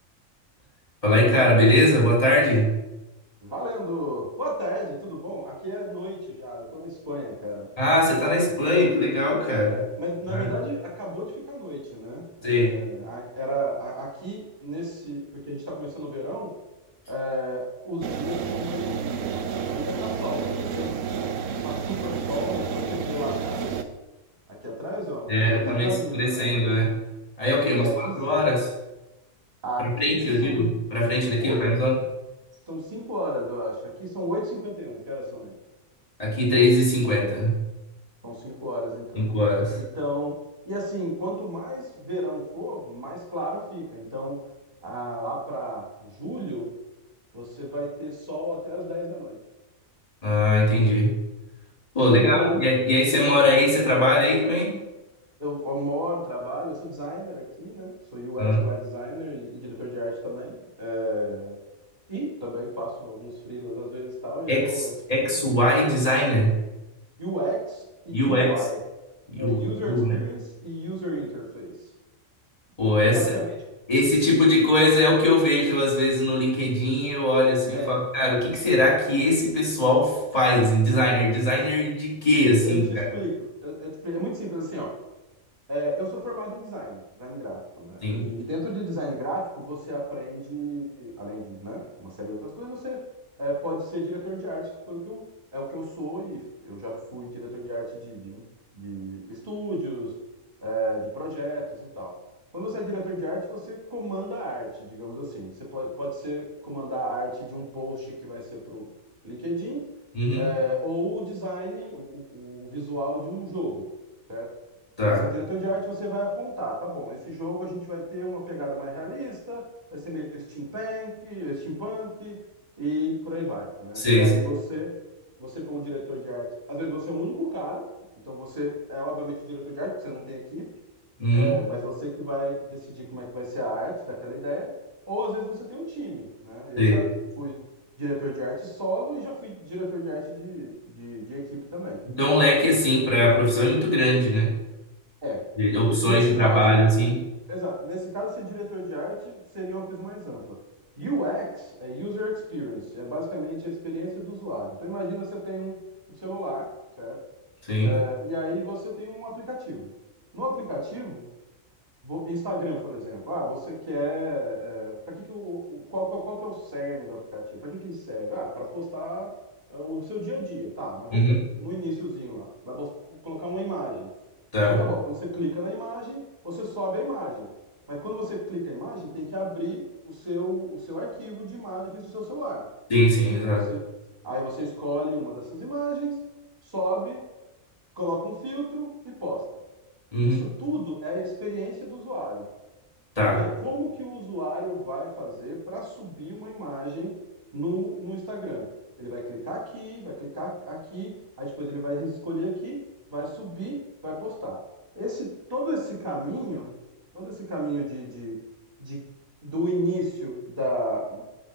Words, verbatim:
Fala aí, cara, beleza? Boa tarde. Valendo! Boa tarde, tudo bom? Aqui é noite já, eu tô na Espanha, cara. Ah, você tá na Espanha, que legal, cara. É, mas na Ah, verdade acabou de ficar noite, né? sei. É, a- era a- aqui nesse, porque a gente tá começando o verão, é, os dias ficam mais longos, antes da sol, entendeu? Tá super sol, depois tem que ir lá atrás, aqui atrás, ó, É, tá meio madrugada ainda. escurecendo, né? Aí é o quê? Umas É, quatro ex- horas pra frente, aqui eu digo? são Pra frente daqui, no time oito, zone? são cinco horas, eu acho. Aqui são oito e cinquenta e um. Que horas são aí? Aqui três e cinquenta. São cinco horas, então. Cinco horas. Então, e assim, quanto mais verão for, mais claro fica. Então, ah, lá para julho, você vai ter sol até as dez da noite. Ah, entendi. Pô, legal. E, Então, aí e aí você mora aí, você trabalha aí também? eu, eu moro, trabalho, eu sou designer aqui, né? Sou U X Ah, U I designer e, e diretor de arte também. É, e também faço alguns freelas às vezes e tal, e tô X, X Y Designer. U X e U X. U I, é U, User U, né? Experience e User Interface. Pô, essa, Basicamente, esse tipo de coisa é o que eu vejo às vezes no LinkedIn. Eu olho assim e falo, é, cara, o que que será que esse pessoal faz em designer? Designer de quê, eu assim, te cara? explico. Eu, eu te explico. É muito simples assim, ó. É, eu sou formado em design, design gráfico, né? E, e Sim. dentro de design gráfico, você aprende, além de, né, uma série de outras coisas, você é, pode ser diretor de arte, que foi o que eu, é o que eu sou, e eu já fui diretor de arte de, de, de estúdios, é, de projetos e tal. Quando você é diretor de arte, você comanda a arte, digamos assim. Você pode, pode ser comandar a arte de um post que vai ser para o LinkedIn, Uhum. é, ou o design, o, o visual de um jogo, certo? Então, assim, Tá. diretor de arte você vai apontar, tá bom, esse jogo a gente vai ter uma pegada mais realista, vai ser meio steampunk, steampunk e por aí vai, né? E Sei, aí sei. você, você como diretor de arte, às vezes você é o único cara, então você é obviamente o diretor de arte, porque você não tem equipe, é, Uhum. mas você que vai decidir como é que vai ser a arte daquela ideia, ou às vezes você tem um time, né? Eu já Sei. fui diretor de arte solo e já fui diretor de arte de, de, de equipe também. Então, um leque, assim, para a profissão é muito grande, né? É, De opções de nesse trabalho, caso, assim. exato, nesse caso ser diretor de arte seria uma coisa mais ampla. U X é User Experience, é basicamente a experiência do usuário. Então imagina você tem um um celular, certo? Sim. É, e aí você tem um aplicativo. No aplicativo, vo- Instagram, por exemplo, ah, você quer. É, pra que que o, o- qual, qual, qual que é o cerne do aplicativo? Para que, que ele serve? Ah, para postar é, o seu dia a dia. Tá, mas vamos Uhum. no iníciozinho lá. Vai pos- colocar uma imagem. Então tá Tá. bom, quando você clica na imagem, você sobe a imagem. Mas quando você clica a imagem, tem que abrir o seu, o seu arquivo de imagens do seu celular. Sim, sim, Você, exato. aí você escolhe uma dessas imagens, sobe, coloca um filtro e posta. Isso Uhum. tudo é a experiência do usuário. É Tá. como que o usuário vai fazer para subir uma imagem no, no Instagram. Ele vai clicar aqui, vai clicar aqui, aí depois ele vai escolher aqui, vai subir, vai postar. Esse, todo esse caminho, todo esse caminho de, de, de do início da,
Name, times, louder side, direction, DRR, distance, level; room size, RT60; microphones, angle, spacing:
voice 1, 1.0-2.7 7.8-9.7 10.3-10.5 12.4-12.8 25.3-27.0 27.4-28.7 29.8-31.9 36.2-37.6 39.2-39.8 50.2-51.1 51.9-54.8 58.4-58.6 64.5-66.5 68.1-68.5 69.3-70.2 72.8-73.3 73.9-83.0 88.0-88.3 110.1-110.5 115.0-115.3 124.0-124.3 131.2-131.5 136.8-137.0 142.2-144.5 145.6-147.2 157.6-157.9 171.1-171.4 174.5-174.8 182.9-183.7 190.1-190.4 193.2-193.4, left 1 dB, 25° left, -5 dB, 2.6 m, -21 dB
voice 2, 3.4-7.7 9.7-16.5 17.1-20.9 21.5-23.9 24.5-26.6 27.6-28.2 29.6-30.7 31.4-31.7 32.7-35.6 38.2-39.2 39.7-40.4 40.7-44.4 44.8-46.7 47.3-49.4 52.1-52.7 55.4-61.6 62.1-65.4 67.2-68.8 69.4-71.9 73.1-73.6 77.7-78.0 82.6-84.9 85.7-93.0 93.4-95.2 95.5-98.4 98.7-100.1 100.6-102.1 102.5-108.9 109.2-109.9 110.3-113.8 114.3-114.5 115.1-119.6 119.9-122.4 122.8-124.9 125.4-127.8 128.2-130.7 131.3-134.7 135.1-137.0 137.4-137.6 138.0-142.0 145.2-146.8 147.5-150.6 151.0-155.8 156.2-156.7 157.0-157.2 157.8-159.9 160.3-161.2 162.0-169.3 169.7-172.9 173.2-174.1 174.7-177.5 177.9-182.6 183.4-183.8 184.2-186.2 186.6-187.2 188.0-189.4 190.2-192.5 193.4-197.1 197.5-198.7 199.0-202.8 203.1-204.6 205.0-206.7 207.1-208.4 208.8-209.0 209.4-211.2, equal, 35° right, -2 dB, 2.1 m, -32 dB
sound 1, 18.0-23.8, right 7 dB, 70° right, 1.0 m, -30 dB
9.1 x 4.0 x 6.0 m, 1.0 s
omnidirectional pair, 1.4 m